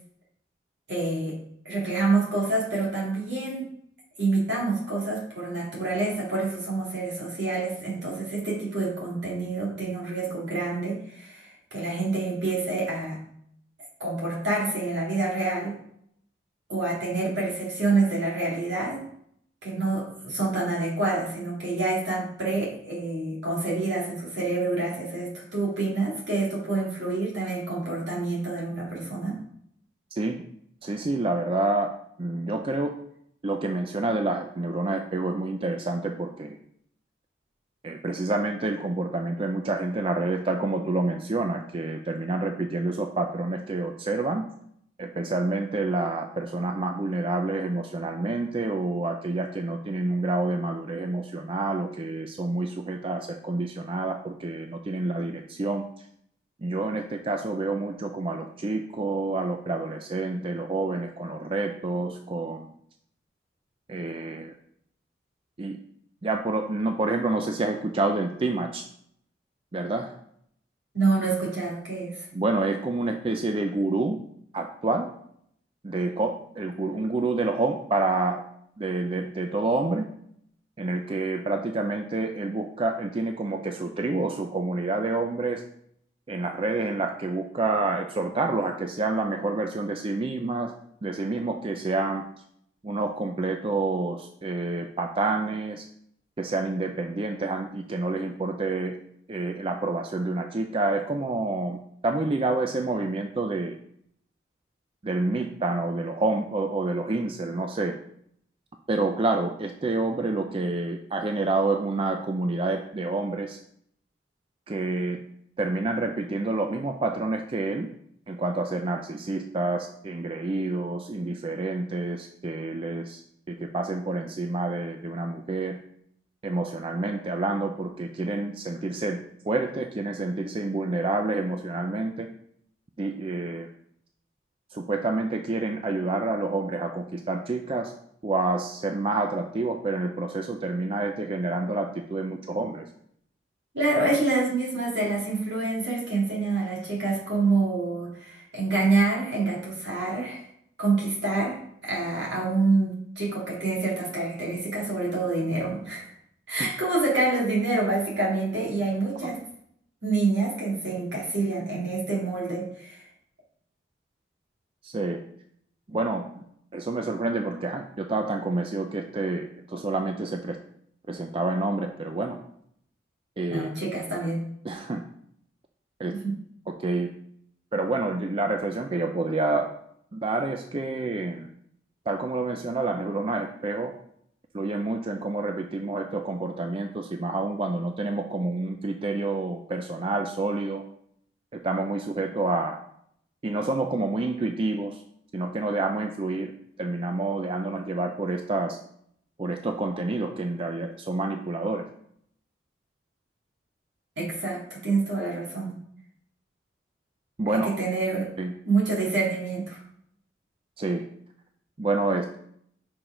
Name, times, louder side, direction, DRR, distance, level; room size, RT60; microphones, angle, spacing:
voice 1, 0.9-1.4 1.6-3.7 4.2-13.2 14.0-15.8 16.7-19.0 19.6-29.4 70.9-72.3 142.5-142.6 143.7-150.4 150.8-156.0 156.5-159.4 160.0-163.0 173.5-174.4 176.1-176.3 204.2-205.7 207.5-208.3 208.7-209.8, right 3 dB, 75° right, -3 dB, 2.5 m, -27 dB
voice 2, 30.1-30.4 30.8-31.9 32.2-32.9 33.4-36.6 37.8-44.4 45.0-55.9 56.6-62.7 63.9-64.5 65.6-65.8 66.2-68.8 69.7-70.2 72.3-74.2 74.5-75.1 75.8-78.4 78.8-80.1 80.8-85.6 86.3-90.7 91.0-92.2 92.8-95.9 96.4-99.0 99.3-103.8 105.0-108.0 108.9-113.6 114.7-115.2 115.6-117.9 118.3-123.2 123.5-125.8 126.4-129.2 129.5-132.3 133.0-133.7 134.7-137.9 138.2-142.9 156.6-156.7 164.8-165.2 165.9-166.4 166.7-170.6 171.1-172.4 173.4-173.7 174.6-175.0 176.0-176.2 176.7-177.1 177.7-179.7 180.1-181.5 182.1-183.9 184.5-190.8 191.5-192.8 193.4-195.0 195.3-196.5 196.8-198.8 199.4-201.9 207.4-207.7 208.4-208.5 210.8-211.0 211.8-212.4, right 2 dB, 30° right, 5 dB, 0.4 m, -28 dB
5.6 x 4.9 x 5.0 m, 0.68 s
head